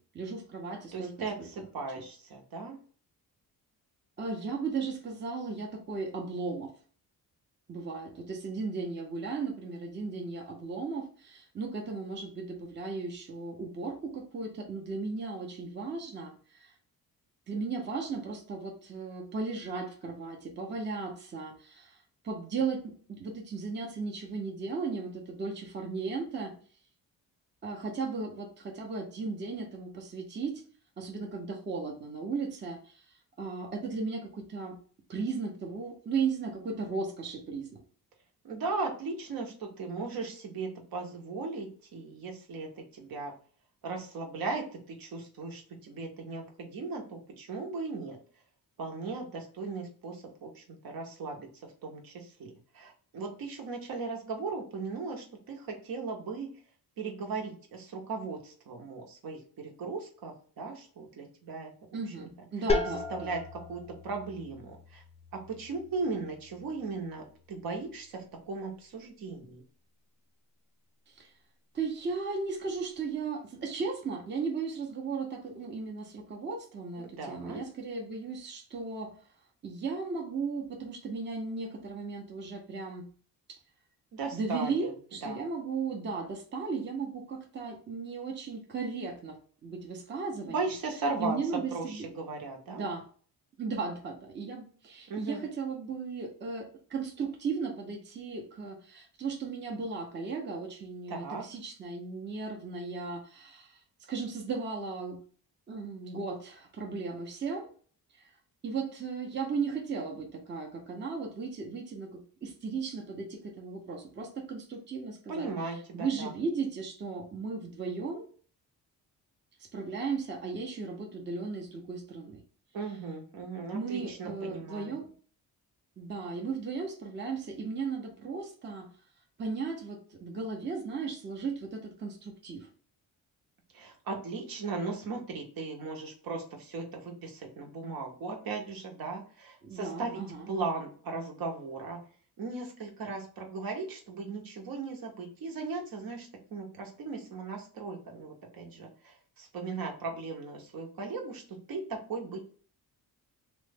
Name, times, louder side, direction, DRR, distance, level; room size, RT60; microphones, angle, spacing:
voice 1, 0.1-1.1 1.4-1.5 4.2-6.7 7.7-16.7 17.5-22.8 23.1-26.5 27.6-30.6 31.0-33.0 33.4-34.8 35.1-37.8 61.9-63.3 71.1-71.3 71.7-79.1 79.6-83.1 83.5-83.6 84.3-89.4 89.6-90.6 91.2-92.1 92.7-93.1 93.6-105.2 105.7-107.7 108.1-108.3 108.6-115.5 115.9-118.2 119.7-122.4 123.7-125.1 126.0-128.9 129.4-132.7 139.6-140.5, right 4 dB, 30° right, 1 dB, 0.6 m, -36 dB
voice 2, 0.9-2.8 38.4-43.3 43.8-48.2 48.8-51.5 51.8-56.5 57.0-61.7 62.2-62.3 63.1-65.0 65.3-69.6 77.2-77.6 84.1-84.9 85.2-85.4 90.4-91.4 91.7-92.8 95.1-95.4 101.1-101.4 115.3-116.3 122.7-125.0 133.7-140.2 140.5-142.0 142.4-152.4, right 3 dB, 60° right, 1 dB, 0.8 m, -37 dB
sound 1, 62.7-68.2, left 3 dB, 15° left, 0.4 m, -37 dB
2.9 x 2.1 x 3.3 m, 0.44 s
cardioid pair, 105°, 39 cm